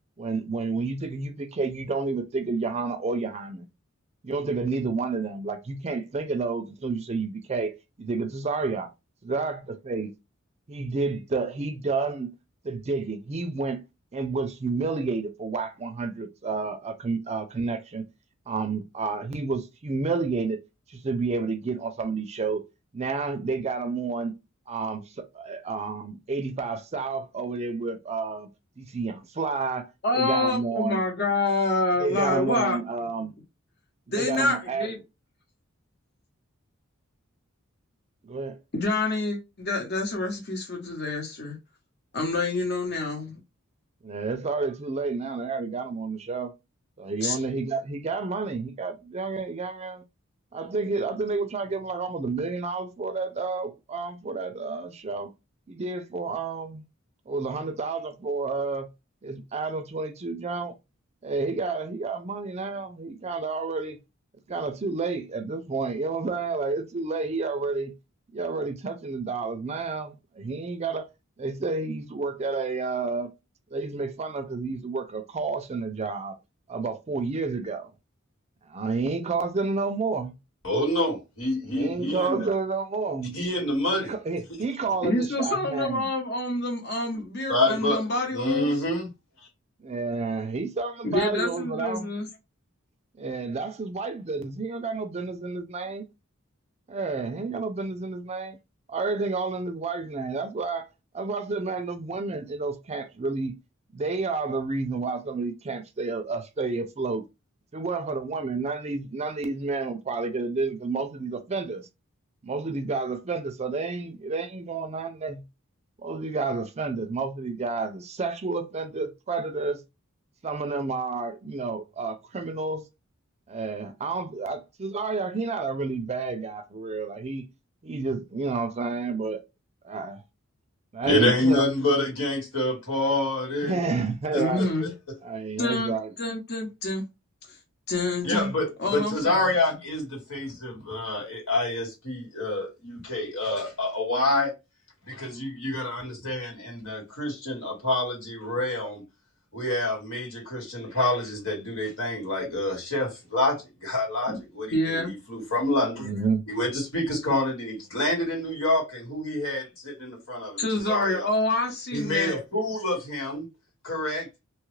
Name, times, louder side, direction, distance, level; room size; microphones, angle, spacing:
voice 1, 0.2-3.6 4.2-8.9 9.2-10.1 10.7-12.3 12.6-13.8 14.1-18.0 18.5-20.6 20.9-22.6 22.9-24.3 24.7-28.5 28.8-29.9 30.1-31.0 32.0-33.3 34.1-35.0 38.2-38.6 44.0-46.5 47.0-50.0 50.5-55.3 55.7-56.8 57.3-58.9 59.2-60.7 61.2-64.0 64.5-67.9 68.3-71.0 71.4-73.3 73.7-76.3 76.7-77.9 78.7-80.3 81.8-83.4 83.9-86.1 89.8-92.1 93.2-96.1 96.9-98.6 98.9-100.9 101.1-103.6 103.9-107.2 107.7-111.9 112.4-115.4 116.0-119.8 120.4-122.8 123.5-127.5 127.8-129.4 129.8-130.2 130.9-131.7 133.6-134.7 135.2-136.1 156.0-156.4, right 4 dB, 30° right, 0.5 m, -30 dB
voice 2, 30.0-32.8 34.1-35.0 38.7-41.6 42.1-43.4 47.2-47.4 85.0-88.7 91.0-92.3 134.4-134.9 135.6-137.0 137.9-138.5 138.8-139.4 154.3-154.4 154.7-155.1 160.6-162.4, left 2 dB, 55° left, 1.0 m, -27 dB
voice 3, 80.6-82.5 83.3-84.1 84.5-84.6 87.5-88.0 88.3-89.1 131.0-133.8 134.3-134.7 138.2-144.5 145.0-149.0 149.5-156.1 156.5-161.3 161.9-163.5 163.8-164.3, left 1 dB, 85° left, 1.9 m, -27 dB
2.9 x 2.4 x 3.2 m
head